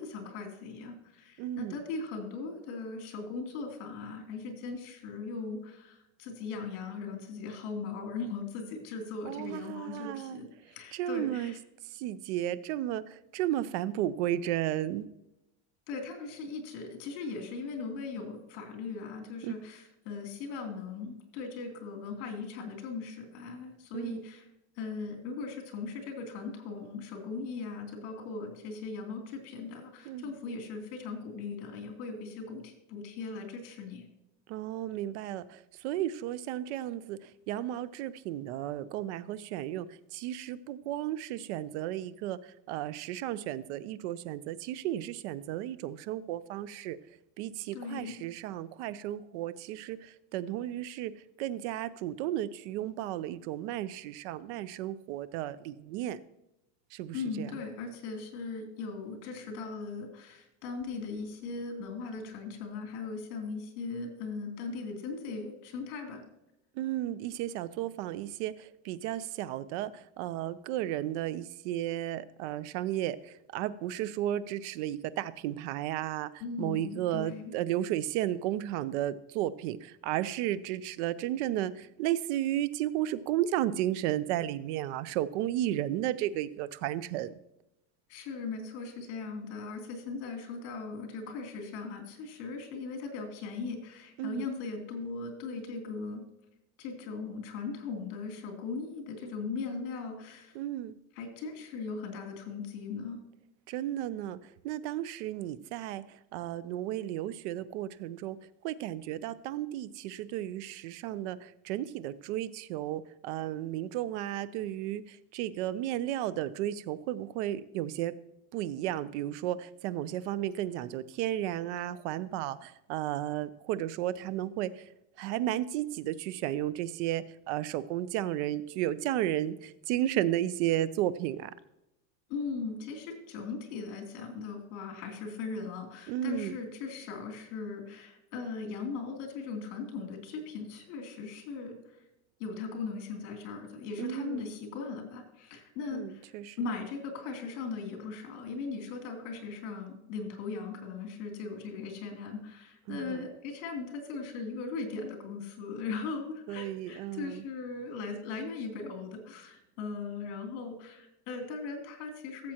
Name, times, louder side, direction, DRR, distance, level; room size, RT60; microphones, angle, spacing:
voice 1, 0.0-11.6 15.9-24.4 24.7-34.1 47.7-48.1 57.1-66.2 76.4-77.6 88.1-96.2 96.8-100.6 101.1-103.2 132.3-142.0 142.4-162.5, left 4 dB, 65° left, 3 dB, 2.9 m, -39 dB
voice 2, 1.4-1.8 9.2-10.4 10.9-11.5 11.9-15.1 19.4-19.5 23.9-24.2 30.1-30.4 34.5-47.0 47.4-51.1 51.4-56.2 56.9-57.5 66.7-87.3 94.2-94.4 100.5-100.9 103.7-108.4 108.6-118.1 118.5-124.9 125.2-131.5 136.1-136.6 144.0-144.4 145.9-146.6 152.9-153.3 156.5-157.4, right 13 dB, 75° right, 16 dB, 0.7 m, -33 dB
15.0 x 7.5 x 2.9 m, 0.87 s
cardioid pair, 165°, 35 cm